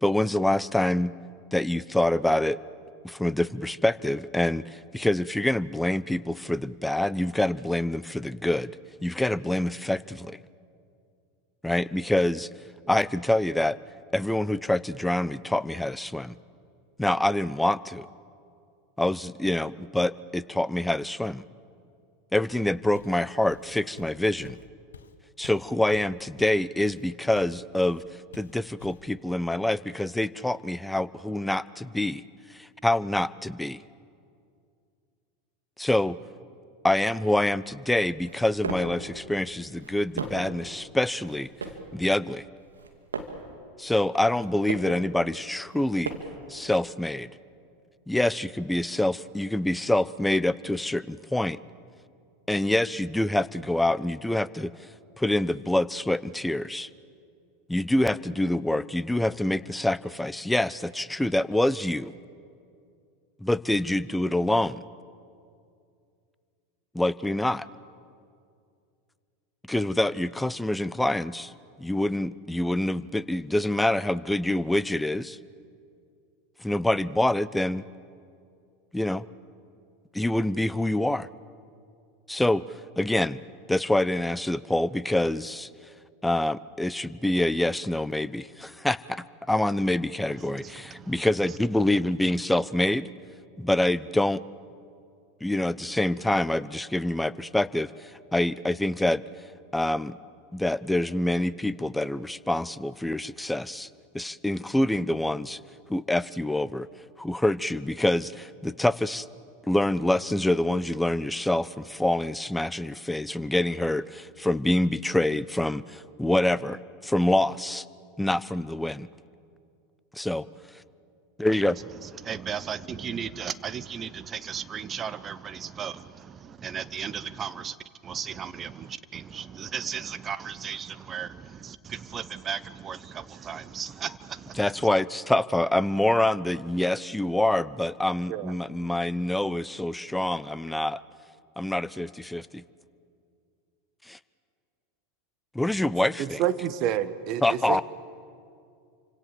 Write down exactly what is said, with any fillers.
but when's the last time that you thought about it from a different perspective? And because if you're going to blame people for the bad, you've got to blame them for the good. You've got to blame effectively, right? Because I can tell you that everyone who tried to drown me taught me how to swim. Now, I didn't want to. I was, you know, but it taught me how to swim. Everything that broke my heart fixed my vision. So who I am today is because of the difficult people in my life, because they taught me how who not to be, how not to be. So I am who I am today because of my life's experiences, the good, the bad, and especially the ugly. So I don't believe that anybody's truly self-made. Yes, you could be a self, you can be self-made up to a certain point. And yes, you do have to go out and you do have to put in the blood, sweat, and tears. You do have to do the work. You do have to make the sacrifice. Yes, that's true. That was you. But did you do it alone? Likely not. Because without your customers and clients, you wouldn't you wouldn't have been, it doesn't matter how good your widget is. If nobody bought it, then, you know, you wouldn't be who you are. So, again, that's why I didn't answer the poll, because uh, it should be a yes, no, maybe. I'm on the maybe category because I do believe in being self-made, but I don't, you know, at the same time, I've just given you my perspective. I, I think that um, that there's many people that are responsible for your success, including the ones who effed you over, who hurt you, because the toughest learned lessons are the ones you learn yourself from falling and smashing your face, from getting hurt, from being betrayed, from whatever, from loss, not from the win. So there you go. Hey Beth, I think you need to I think you need to take a screenshot of everybody's vote, and at the end of the conversation we'll see how many of them changed. This is a conversation where you could flip it back and forth a couple times. That's why it's tough. I- I'm more on the yes, you are, but I'm m- my no is so strong. I'm not. I'm not a fifty-fifty. What does your wife It's think? like you said. It, it's like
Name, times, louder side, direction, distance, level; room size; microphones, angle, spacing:
voice 1, 0.0-1.1 1.5-2.6 3.0-8.7 9.0-10.4 11.6-12.5 12.9-13.8 14.1-16.4 17.0-18.0 19.0-21.4 22.3-24.6 25.4-28.0 28.3-32.2 32.5-33.8 35.8-36.2 36.8-41.5 41.9-42.4 43.8-46.1 46.5-47.3 48.1-51.6 52.5-54.7 55.2-56.9 57.7-62.1 63.4-64.8 66.9-67.7 69.7-71.5 71.8-75.4 76.6-77.9 78.9-79.2 80.1-81.3 82.3-82.6 83.0-83.4 83.7-85.7 86.2-93.1 93.6-94.4 95.4-99.2 99.7-100.2 100.5-103.9 104.1-105.6 105.9-106.9 107.2-109.3 109.7-117.8 118.2-119.1 120.1-120.4 121.4-121.8 134.6-141.0 141.6-142.6 144.1-144.2 145.5-146.4 147.4-147.8, left 1 dB, 5° left, 0.7 m, -26 dB
Walk footsteps, 22.9-23.2 23.5-27.6 27.8-28.1 28.3-29.1, left 7 dB, 80° left, 1.4 m, -48 dB
Footsteps Mountain Boots Rock Jump Sequence Mono, 38.2-39.0 39.7-40.6 41.2-41.9 42.6-43.5 44.2-45.0 45.7-46.5, right 4 dB, 80° right, 2.5 m, -36 dB
voice 2, 90.3-91.6 121.7-127.8 128.0-134.9, right 7 dB, 30° right, 1.0 m, -36 dB
voice 3, 146.2-147.8, right 11 dB, 50° right, 1.4 m, -28 dB
28.5 x 25.5 x 7.6 m
figure-of-eight pair, 85°, 0 cm